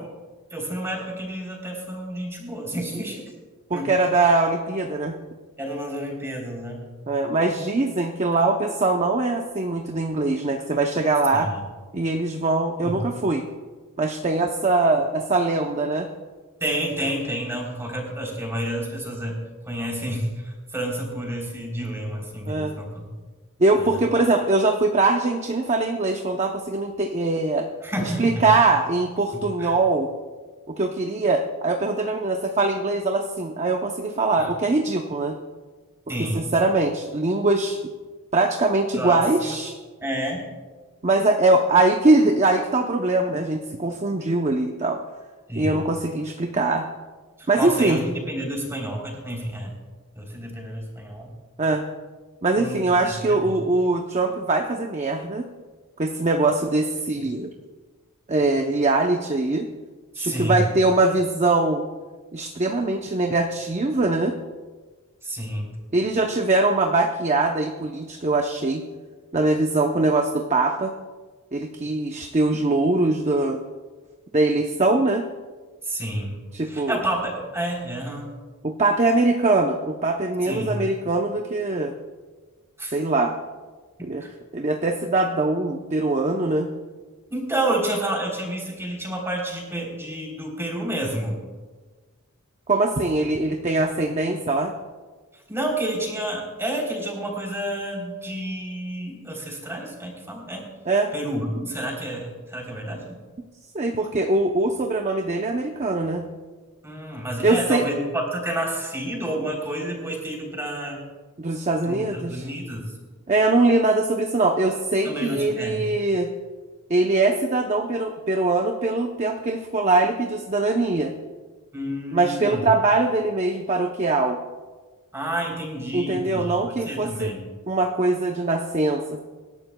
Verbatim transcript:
Eu fui numa época que eles até foram gente boa, assim. Porque era da Olimpíada, né? Era nas Olimpíadas, né? É, mas dizem que lá o pessoal não é assim muito do inglês, né? Que você vai chegar lá e eles vão... Eu nunca fui, mas tem essa, essa lenda, né? Tem, tem, tem. Não, qualquer... Acho que a maioria das pessoas conhecem França por esse dilema, assim. É. Eu, porque, por exemplo, eu já fui pra Argentina e falei inglês, porque eu não tava conseguindo é, explicar em portunhol o que eu queria. Aí eu perguntei pra menina, você fala inglês? Ela, sim. Aí eu consegui falar, o que é ridículo, né? Porque, sim, sinceramente, línguas praticamente Nossa. iguais. É. Mas é, é aí, que, aí que tá o problema, né? A gente se confundiu ali e tal. Sim. E eu não consegui explicar. Mas Nossa, enfim. Se depender do espanhol, mas enfim, é. Eu se depender do espanhol. É. Mas enfim, eu acho que o, o Trump vai fazer merda com esse negócio desse é, reality aí. Acho Sim. que vai ter uma visão extremamente negativa, né? Sim. Eles já tiveram uma baqueada aí política, eu achei, na minha visão, com o negócio do Papa. Ele quis ter os louros do, da eleição, né? Sim. Tipo, é, o Papa é, é. O Papa é americano. O Papa é menos Sim. americano do que... Sei lá. Ele é, ele é até cidadão peruano, né? Então, eu tinha, eu tinha visto que ele tinha uma parte de, de, do Peru mesmo. Como assim? Ele, ele tem ascendência lá? Não, que ele tinha... É, que ele tinha alguma coisa de ancestrais, é que fala? É. é. Peru. Será que é, será que é verdade? Não sei, porque o, o sobrenome dele é americano, né? Hum, mas ele, é, sei... talvez ele pode ter nascido ou alguma coisa e depois ter ido pra... Dos Estados Unidos? Unidos? É, eu não li nada sobre isso, não. Eu sei Também que ele, ele é cidadão peru, peruano pelo tempo que ele ficou lá, ele pediu cidadania. Hum. Mas pelo trabalho dele mesmo paroquial. Ah, entendi. Entendeu? Não que fosse também. uma coisa de nascença.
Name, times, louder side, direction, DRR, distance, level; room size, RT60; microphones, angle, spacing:
voice 1, 0.5-3.2 3.7-3.9 5.6-6.8 11.3-11.6 12.8-13.0 16.6-19.4 19.6-23.1 27.8-28.4 29.6-29.7 34.4-34.5 36.1-36.5 38.9-39.6 40.0-40.4 45.5-45.8 47.4-49.7 50.2-51.3 52.6-53.5 60.2-60.6 65.2-65.7 75.8-76.4 76.6-78.3 80.4-80.8 82.8-83.0 84.0-84.3 87.3-91.4 95.5-100.6 101.1-103.2 106.8-111.0 111.8-112.9 115.0-115.9 121.7-122.6 125.1-126.5 126.8-127.5, right 1 dB, 10° right, -1 dB, 3.4 m, -29 dB
voice 2, 3.7-5.2 7.1-11.5 11.9-13.4 14.0-16.1 22.4-22.7 23.6-27.7 28.0-30.1 30.7-35.4 36.2-37.8 38.3-39.8 41.0-45.0 45.6-46.8 47.5-48.0 51.6-51.8 52.4-55.5 56.0-57.5 58.3-59.6 60.2-61.9 62.3-64.3 65.9-68.8 69.3-70.9 71.5-73.6 74.3-75.2 76.5-77.0 78.6-81.9 82.9-83.3 84.0-84.3 84.5-86.7 92.7-94.7 100.9-101.1 103.7-106.3 107.4-107.8 111.4-112.5 113.3-116.3 116.9-121.1 122.1-124.4 125.9-127.3 127.7-129.0, right 2 dB, 30° right, 3 dB, 0.7 m, -22 dB
25.5 x 12.0 x 2.2 m, 1.4 s
head